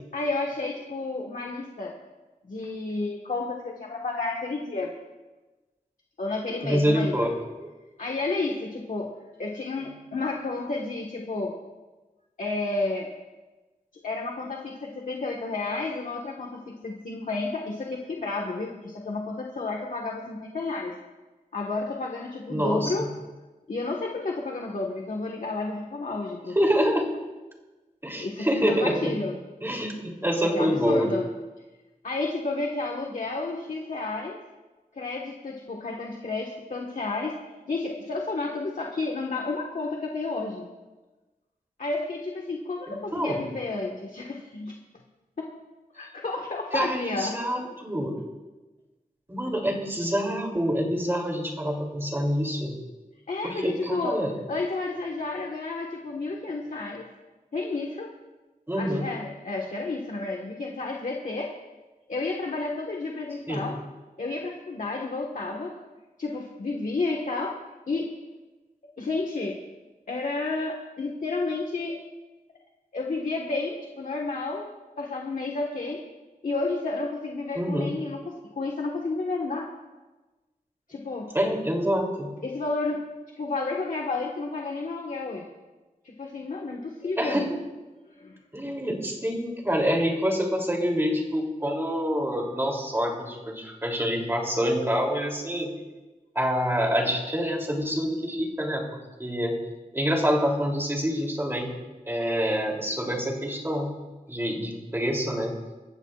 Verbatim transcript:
Aí eu achei, tipo, uma lista de contas que eu tinha pra pagar naquele dia, ou naquele mês, não lembro. Misericórdia. Aí olha isso, tipo, eu tinha um- uma conta de, tipo, é, era uma conta fixa de setenta e oito reais e uma outra conta fixa de cinquenta. Isso aqui eu fiquei brava, viu? Porque isso aqui é uma conta de celular que eu pagava cinquenta reais. Agora eu tô pagando, tipo, o dobro. Nossa. E eu não sei por que eu tô pagando o dobro, então eu vou ligar lá e vou reclamar hoje, inclusive. Isso aqui virou gatilho. Isso Essa aqui é um foi boa. absurdo. Aí, tipo, eu vi aqui, ó, aluguel, X reais, crédito, tipo, cartão de crédito, tantos reais. Gente, se eu somar tudo isso aqui, não dá uma conta que eu tenho hoje. Aí eu fiquei, tipo assim, como eu não conseguia Então, viver antes? Tipo assim, como que eu cara, fazia? exato. Mano, é bizarro, é bizarro a gente parar pra pensar nisso. É, porque, Porque, tipo, cara, antes eu era estagiária, eu ganhava, tipo, mil e quinhentos reais. Tem isso. Acho, uhum, é, é, acho que era isso, na verdade. Mil e quinhentos reais V T. Eu ia trabalhar todo dia sim, presencial. Eu ia pra faculdade, voltava. Tipo, vivia e tal. E, gente, era literalmente. Eu vivia bem, tipo, normal. Passava um mês ok. E hoje eu não consigo viver com uhum, nem. Eu não consigo, com isso eu não consigo viver, não dá. Tipo, é, exato. esse valor. não- Tipo, o valor que eu ganhava antes não paga nem meu aluguel hoje. Tipo assim, mano, é impossível. Sim, cara, é aí que você consegue ver, tipo, como não só que, tipo, de questão de inflação e tal, mas assim, a, a diferença absurda que fica, né? Porque é engraçado estar falando disso esses dias também, é, sobre essa questão de, de preço, né?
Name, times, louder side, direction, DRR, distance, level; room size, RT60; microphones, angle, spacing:
voice 1, 0.1-1.9 2.4-4.9 6.2-7.3 8.0-9.1 9.4-11.5 12.4-13.1 14.0-20.9 21.5-23.1 23.7-26.6 28.2-29.3 30.5-31.2 32.0-34.4 34.9-37.4 37.6-40.6 41.8-44.7 45.4-45.5 45.9-47.3 53.3-54.1 54.5-57.1 57.5-58.1 58.8-61.5 62.1-63.8 64.2-65.7 66.2-67.5 67.9-68.1 69.0-69.6 70.1-72.0 72.9-74.7 75.0-76.0 76.4-79.7 80.9-81.2 82.4-83.0 83.4-85.5 86.0-87.5 88.2-88.4, left 3 dB, 60° left, 0 dB, 1.5 m, -31 dB
voice 2, 6.6-7.3 22.5-23.1 26.5-27.0 28.0-29.1 29.6-31.1 43.1-43.4 46.7-48.1 49.3-52.8 53.4-54.3 58.7-59.1 63.5-63.7 77.5-77.9 81.3-82.3 87.2-87.4 88.5-95.7 96.3-98.8 99.2-99.6 99.9-101.7 102.1-103.9 104.3-105.6, equal, 15° right, 0 dB, 3.1 m, -26 dB
24.0 x 15.0 x 2.5 m, 1.2 s
wide cardioid pair, 105°, 15 cm